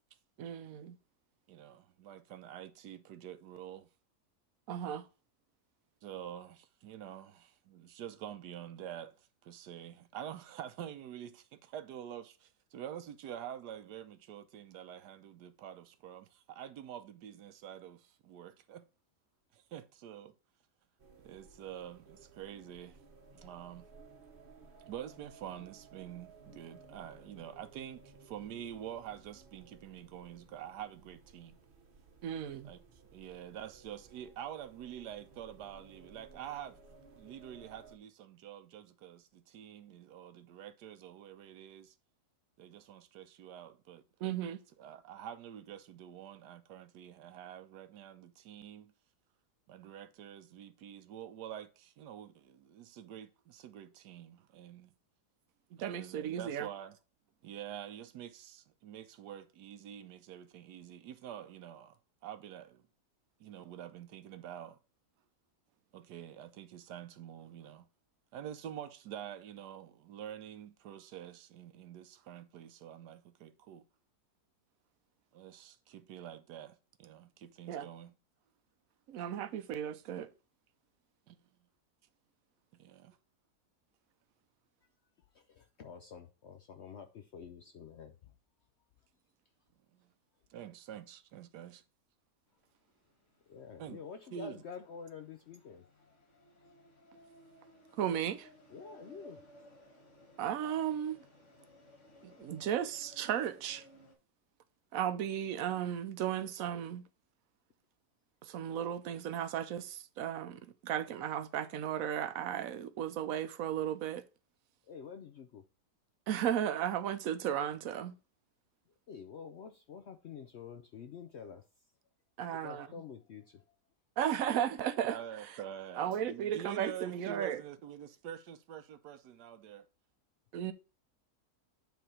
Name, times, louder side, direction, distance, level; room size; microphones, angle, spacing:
voice 1, 0.4-1.0 4.7-5.1 32.2-32.7 44.2-44.6 55.8-56.7 77.7-77.9 79.1-80.3 98.0-98.5 100.4-101.2 102.2-103.8 104.9-107.1 108.4-114.2 116.3-118.2 122.4-122.9 124.2-125.2 126.0-127.6 130.5-130.7, right 10 dB, 70° right, 1.0 m, -35 dB
voice 2, 1.5-3.9 6.0-18.9 19.5-20.3 21.2-23.0 23.3-23.9 24.9-31.6 32.6-36.8 37.2-41.9 42.6-44.0 44.8-48.9 49.7-54.9 55.8-57.0 57.4-62.0 62.2-62.9 63.4-64.8 65.9-67.9 68.3-73.8 75.3-78.2 81.3-81.4 82.7-83.2 89.9-90.1 90.5-91.8 93.8-94.0 94.3-94.6 125.0-129.9, right 10 dB, 90° right, 1.3 m, -47 dB
sound 1, 21.0-38.0, right 4 dB, 40° right, 1.0 m, -58 dB
voice 3, 85.3-88.3 93.5-95.8 97.1-97.2 98.7-99.4 114.9-115.6 119.1-121.6 122.6-123.6 126.1-126.2, left 6 dB, 65° left, 0.6 m, -48 dB
sound 2, 92.5-104.1, equal, 50° left, 2.0 m, -60 dB
9.0 x 3.5 x 4.3 m
omnidirectional pair, 1.7 m